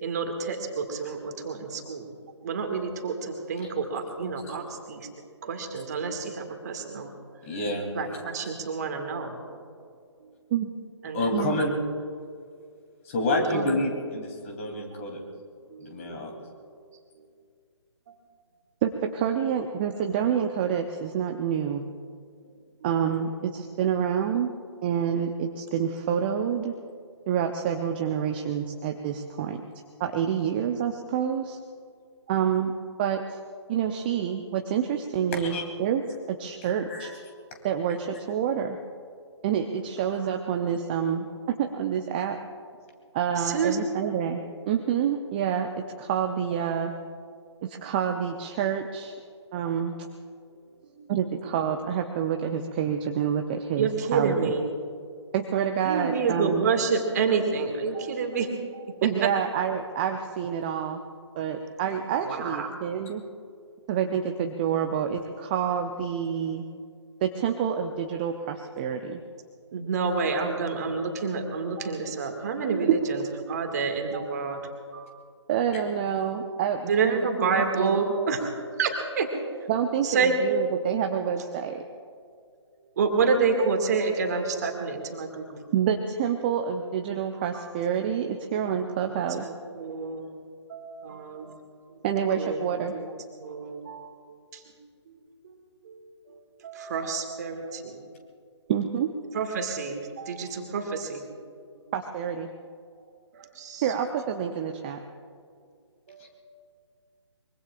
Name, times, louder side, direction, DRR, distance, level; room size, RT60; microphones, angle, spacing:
voice 1, 0.0-2.1 2.4-5.1 5.4-7.1 7.9-9.4 10.2-10.3 11.0-11.3 13.5-13.7 15.7-16.5 17.1-17.3 18.1-18.2 22.5-22.6 22.8-22.9 27.5-27.6 28.9-29.0 37.0-37.1 43.3-43.8 45.8-45.9 46.5-46.6 47.7-47.9 49.7-49.8 50.5-51.1 53.8-54.7 55.8-58.8 59.2-59.3 62.2-62.8 69.7-75.2 76.9-79.3 80.0-80.4 83.0-85.7 87.3-87.7 89.0-90.3 90.7-91.6 91.9-93.1 93.4-94.1 94.5-94.8 95.1-95.6 95.8-98.0 99.3-101.5 101.8-101.9 103.0-103.1 103.3-103.9 106.1-106.4, right 5 dB, 35° right, 3 dB, 2.0 m, -29 dB
voice 2, 7.4-7.9 11.1-11.7 13.0-15.2 15.8-16.4 35.3-35.6 36.9-37.1, left 1 dB, 30° left, 1 dB, 3.1 m, -29 dB
voice 3, 18.8-21.8 22.8-24.5 24.8-26.7 27.3-29.6 30.0-31.6 32.3-32.7 33.0-33.4 33.7-36.0 36.3-37.1 37.6-38.8 39.4-41.3 41.6-42.4 43.1-44.4 44.7-46.9 47.6-49.1 49.5-49.9 51.1-54.5 55.3-56.7 59.0-61.0 61.4-63.2 63.9-66.7 67.2-69.2 72.9-73.0 75.5-78.0 79.7-81.8 85.7-89.5 92.0-92.9 98.7-99.1 101.9-102.5 103.8-105.0, right 8 dB, 20° right, 5 dB, 0.6 m, -27 dB
24.0 x 23.5 x 2.5 m, 2.2 s
figure-of-eight pair, 145°, 15 cm